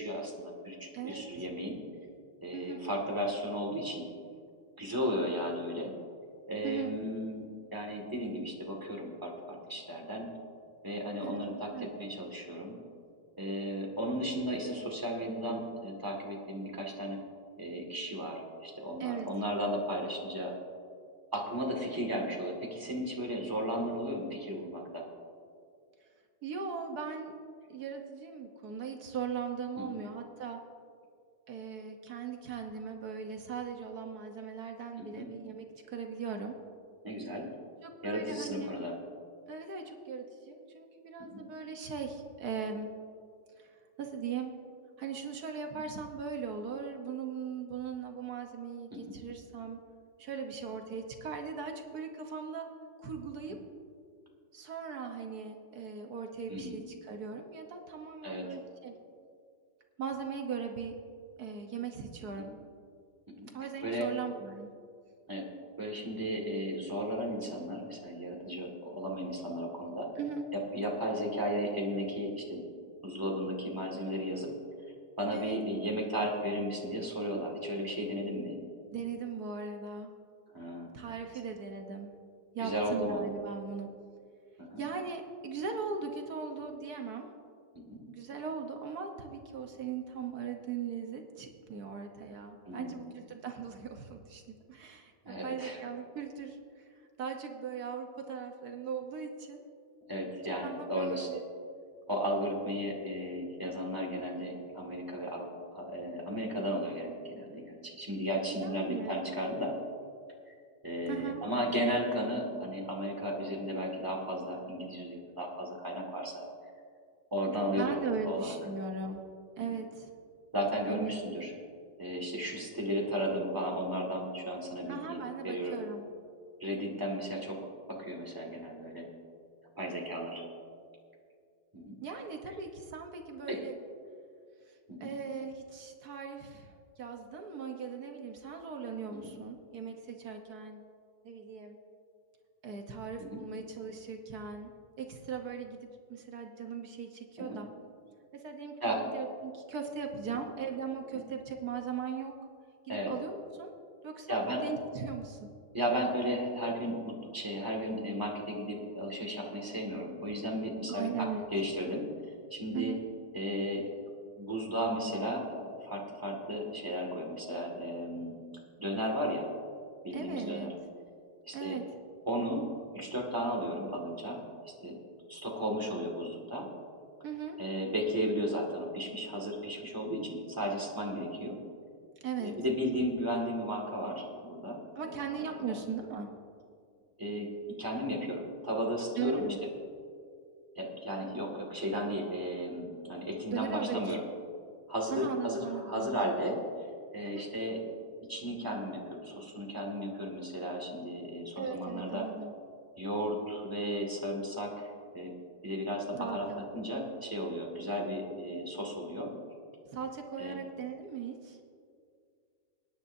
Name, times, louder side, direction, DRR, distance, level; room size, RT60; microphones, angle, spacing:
voice 1, 0.0-1.8 2.4-4.1 4.8-5.9 6.5-10.3 10.8-12.8 13.4-17.2 17.6-20.5 21.3-25.0 29.8-30.0 35.0-35.3 37.0-37.5 38.0-39.0 41.2-41.4 48.9-49.1 56.5-56.8 58.2-58.6 62.3-62.5 63.4-63.5 63.8-64.1 65.3-65.5 65.8-70.1 70.7-72.6 73.0-74.5 75.2-78.6 80.5-80.9 82.6-83.2 84.6-84.8 87.8-88.0 92.7-93.1 95.2-95.8 100.1-101.3 102.1-105.5 105.7-109.7 110.5-110.6 110.8-116.4 117.3-118.6 120.5-121.5 122.0-125.8 126.6-127.6 127.9-129.1 129.8-130.4 131.7-132.0 133.5-133.6 134.9-135.1 139.2-139.3 143.3-143.4 147.4-147.6 148.8-149.0 150.3-150.4 152.9-153.1 154.3-154.6 155.7-162.0 162.5-162.9 163.3-163.9 164.4-168.4 168.8-169.5 170.0-170.7 171.5-171.8 172.3-172.7 172.9-175.0 175.3-176.7 177.6-181.6 182.4-185.4 185.7-185.8 187.2-189.5 190.8-194.2 194.9-196.6 197.1-197.8 198.3-202.3 203.0-205.3 205.6-209.3 210.4-210.6, equal, 10° right, -1 dB, 1.8 m, -35 dB
voice 2, 0.9-1.4 2.5-2.8 6.6-6.9 11.2-12.1 19.0-19.3 26.4-27.3 27.7-30.6 31.5-36.5 37.8-38.8 39.5-42.9 43.6-43.7 44.0-44.5 45.0-49.8 50.2-53.6 54.5-59.0 60.0-61.0 61.4-62.5 63.5-64.7 70.2-70.5 75.3-75.6 78.9-80.1 80.9-82.1 82.5-83.9 84.8-87.3 88.1-94.4 94.7-96.8 97.2-99.6 100.6-101.4 108.6-109.1 111.1-111.4 117.7-119.2 119.6-120.1 120.9-121.2 124.9-126.1 130.1-130.3 132.0-133.7 135.0-136.7 137.0-140.8 141.2-141.8 142.6-144.7 145.0-147.7 148.3-152.3 152.8-153.7 154.0-155.5 160.9-161.5 162.7-163.0 170.1-170.7 171.5-171.8 177.2-177.6 182.2-182.5 184.9-186.3 189.2-189.6 193.5-194.1 195.1-196.3 197.2-197.5 201.6-202.5 206.1-206.6 209.9-211.6, right 6 dB, 60° right, 3 dB, 1.4 m, -39 dB
21.0 x 10.0 x 2.7 m, 2.2 s
omnidirectional pair, 2.0 m